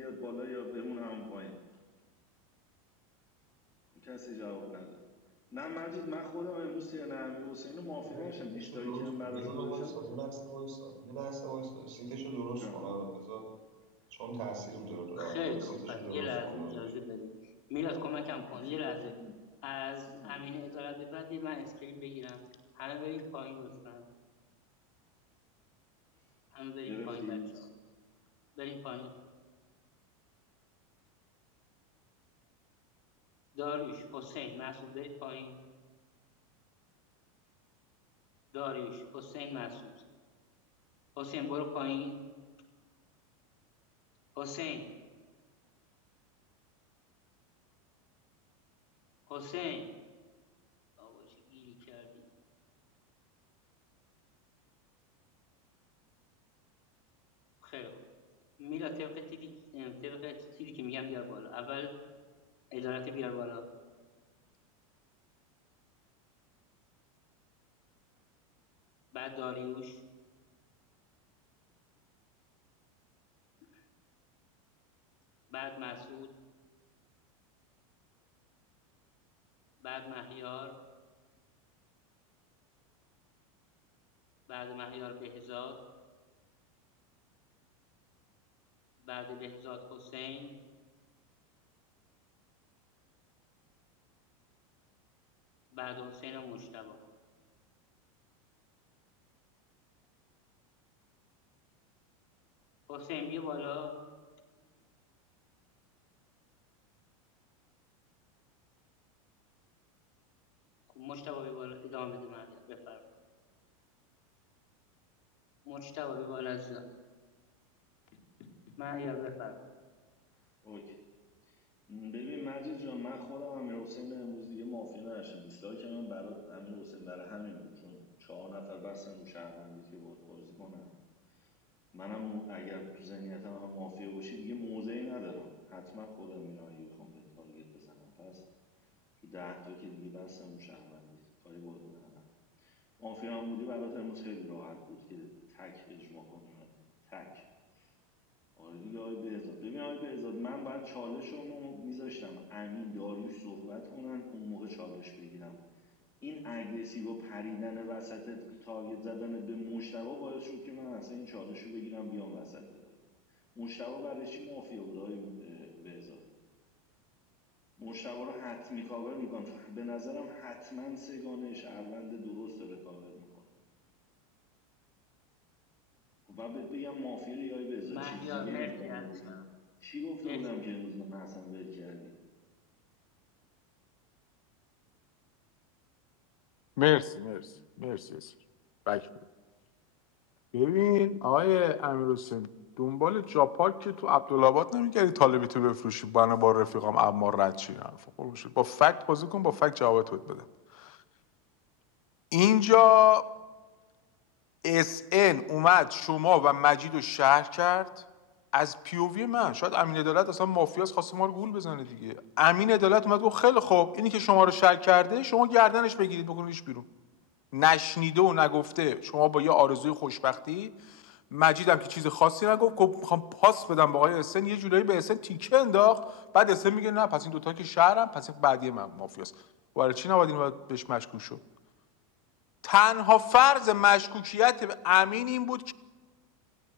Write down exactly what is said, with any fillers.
بالا یا بمون هم پایین کسی جواب نده. نه مجید من خودم امروز یه نمی حسین رو معافی نشم اشتاری که بعد از خودشم یه لحظه وایسا یه لحظه وایسا سیتشو درست کنم بذار چون تاثیر میذاره. خیلی خوب یه لحظه اجازه بدید میلاد کمکم کن یه لحظه از همین ادارت به بعد من اسکرین بگیرم همه برید پایین لطفا همه برید پایین بچه‌ها برید پایین. داریوش حسین مسعود برید پایین. داریوش حسین مسعود حسین برو پایین. حسین حسین آقا چه گیری کردی. خیلی میلاد طبق تیری طبق تیری که میگم بیار بالا. اول ادارت بیار بالا. بعد داریوش بعد مسعود بعد مهیار بعد مهیار بهزاد بعد بهزاد حسین بعد حسین و مجتبی. حسین بیا بالا. مجتبی بیا بالا ادامه بده من بفرم. مجتبی بیا بالا عزیزم. مهیار بفرم. اوکی. ببین مجید جان من خودم امیر حسین امروز دیگه معافی نداشتم. دیسلایک من برای امیر حسین برای همین بود چون چهار نفر بستن رو شهروندی که باید بازی کنن. منم اگر تو ذهنیتم هم مافیا باشی دیگه موضعی ندارم حتما خودم میرم اگه بخوام به تارگت بزنم. پس تو ده تا که دیگه بستم رو شهروندی کاری باید ندارم. مافیا هم بودی برات امروز خیلی راحت بود که تک اجماع کنیم تک. آره دیگه آقای بهزاد. ببین آقای بهزاد من باید چالشمو میذاشتم امین داریوش صحبت کنن اون موقع چالش بگیرم. این اگریسیو و پریدن وسط تارگت زدن به مجتبی باعث شد که من اصلا این چالش رو بگیرم بیام وسط. مجتبی برای چی مافیا بود آقای بهزاد؟ مجتبی رو حتمی کاور میکنم. به نظرم حتما سگانه شهروند درست داره کاور میکنه. و بهت بگم مافیایی یا بهزاد مهیار مرسی. چی گفته بودم که امروز من اصلا ول کردی؟ مرسی مرسی مرسی اسیر بک ببین آقای امیرحسین دنبال جاپاک که تو عبدالآباد نمیگردی طالبی تو بفروشی بنا با رفیقام عمار رد چی با فکت بازی کن با فکت جوابت بده. اینجا اس ان اومد شما و مجید رو شهر کرد از پیووی من. شاید امین عدالت اصلا مافیاس خواسته ما رو گول بزنه دیگه. امین عدالت اومد گفت خیلی خوب اینی که شما رو شهر کرده شما گردنش بگیرید بکنیدش بیرون. نشنیده و نگفته شما با یه آرزوی خوشبختی. مجیدم که چیز خاصی نگفت گفت میخوام پاس بدم با آقای اسن یه جورایی به اسن تیکه انداخت. بعد اسن میگه نه پس این دوتا که شهرم پس این بعدی من مافیاس. برای چی نباید اینو بهش مشکوک شد؟ تنها فرض مشکوکیت امین این بود که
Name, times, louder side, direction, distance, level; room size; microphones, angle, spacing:
voice 1, 0.0-1.5 3.9-5.0 5.5-10.0 12.6-12.8 18.3-19.3 20.1-20.4 26.8-27.5 120.6-121.0 121.5-121.6 121.9-130.9 131.4-131.5 131.9-138.4 139.2-142.2 142.6-146.7 147.1-147.4 147.7-147.9 148.6-155.6 156.2-162.9 163.5-166.2 167.8-173.3 176.3-179.4 179.8-182.1, left 3 dB, 15° left, 3.2 m, -43 dB
voice 2, 8.5-13.4 14.1-16.8, right 4 dB, 65° right, 7.2 m, -41 dB
voice 3, 15.2-17.3 17.7-19.1 19.6-22.4 22.7-24.0 26.5-27.7 28.6-29.1 33.5-35.5 38.5-39.8 41.2-42.2 44.3-44.9 49.3-49.8 51.0-52.2 57.6-58.0 58.6-61.9 62.7-63.6 69.1-70.0 73.7-73.8 75.5-76.3 79.8-80.8 84.5-85.8 89.0-90.5 95.7-97.0 102.9-104.0 110.9-113.0 115.6-116.8 118.8-119.5 177.8-179.4 180.2-180.4, left 7 dB, 55° left, 4.2 m, -41 dB
voice 4, 186.8-187.4 187.8-188.3 188.9-189.0 190.5-192.5 192.8-200.4 202.3-203.3 204.6-207.9 208.5-216.8 217.5-220.7 221.3-226.0 226.3-229.3 229.8-231.4 232.6-235.7, left 14 dB, 80° left, 0.9 m, -25 dB
27.0 x 16.5 x 8.1 m
supercardioid pair, 150°, 18 cm